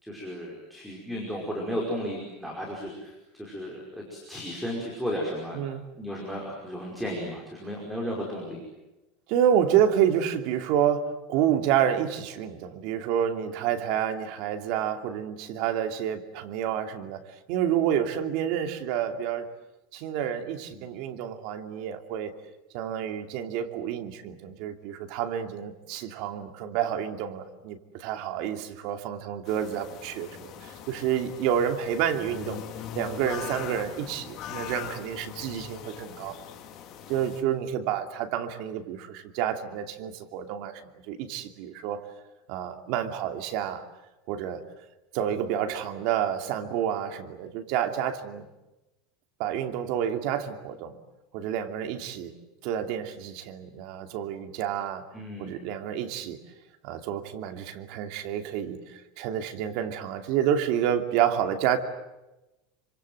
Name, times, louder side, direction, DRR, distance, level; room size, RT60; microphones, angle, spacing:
voice 1, 0.0-5.6 6.0-8.6 20.7-20.9 55.1-55.6, equal, ahead, -2 dB, 5.1 m, -34 dB
voice 2, 5.5-5.9 9.3-17.2 17.5-19.5 19.9-22.3 22.7-32.6 32.9-36.4 37.1-42.0 42.5-43.8 44.3-44.6 45.1-48.5 49.4-51.0 51.3-52.4 52.6-55.0 55.4-56.4 56.8-61.8, right 9 dB, 50° right, 6 dB, 2.7 m, -29 dB
sound 1, 29.5-37.4, left 9 dB, 35° left, 2.8 m, -41 dB
28.0 x 26.0 x 7.8 m, 1.0 s
supercardioid pair, 175°, 0 cm